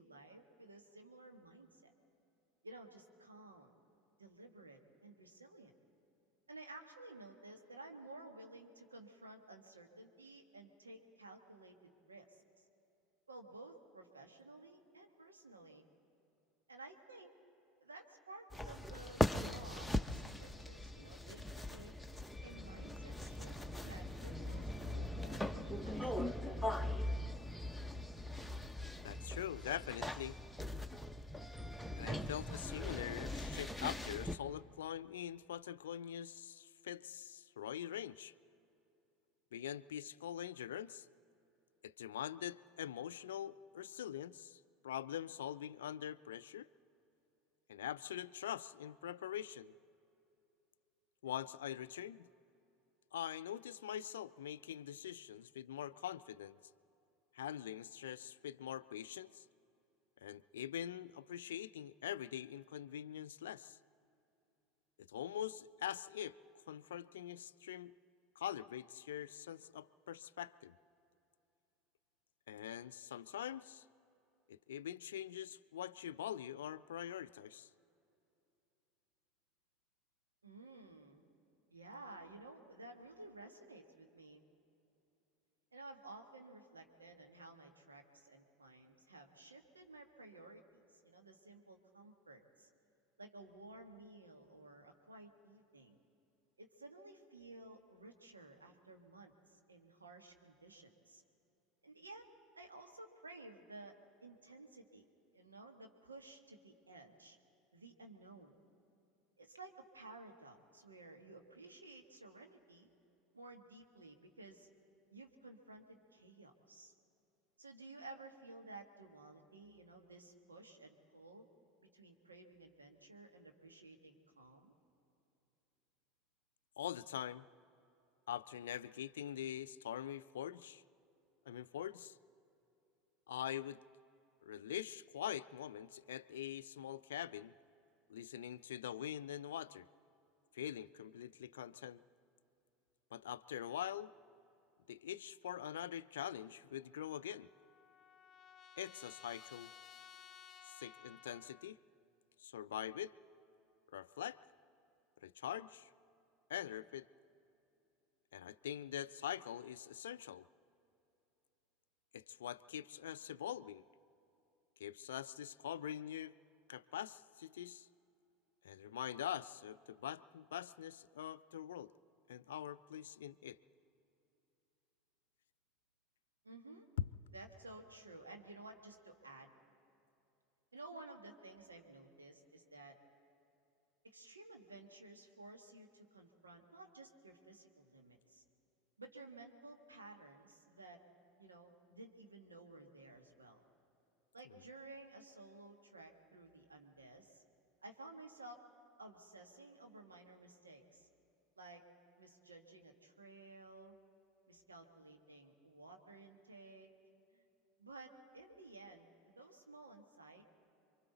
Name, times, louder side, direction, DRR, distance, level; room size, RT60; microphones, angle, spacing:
voice 1, 0.0-1.9 2.6-3.8 4.2-5.7 6.5-12.4 13.3-15.8 16.7-17.3 17.8-22.0 22.4-27.0 80.4-81.2 81.7-84.4 85.7-92.7 93.2-96.0 96.6-101.2 101.8-102.3 102.5-103.9 104.2-105.1 105.3-107.4 107.7-108.6 109.4-112.9 113.3-114.7 115.1-116.9 117.6-121.5 121.8-124.7 176.4-176.9 177.3-179.5 180.7-183.0 184.0-188.4 189.0-191.0 191.4-193.6 194.3-197.4 197.8-198.6 199.0-201.1 201.6-201.8 202.2-204.0 204.5-206.9 207.3-207.5 207.8-210.5, right 2 dB, 90° right, 4 dB, 1.5 m, -55 dB
sound 1, 18.5-34.4, left 1 dB, ahead, 0.9 m, -41 dB
voice 2, 29.0-30.4 31.9-38.3 39.5-41.1 41.8-46.7 47.7-49.7 51.2-52.3 53.1-56.6 57.3-59.4 60.2-63.8 65.1-66.4 66.7-67.9 68.4-70.8 72.5-73.8 74.5-77.7 126.8-127.5 128.3-130.8 131.5-132.1 133.3-133.8 134.4-137.5 138.1-139.9 140.5-142.0 143.1-144.1 144.9-147.5 148.8-149.7 150.6-151.8 152.4-153.1 153.9-154.4 155.2-155.9 156.5-157.1 158.3-160.5 162.1-163.8 164.8-166.3 166.7-167.9 168.6-171.9 172.3-173.6 177.0-177.1, left 10 dB, 75° left, 17 dB, 0.4 m, -44 dB
Trumpet, 147.0-151.7, left 8 dB, 35° left, 1.1 m, -59 dB
27.5 x 24.0 x 4.0 m, 2.8 s
hypercardioid pair, 75°, 0 cm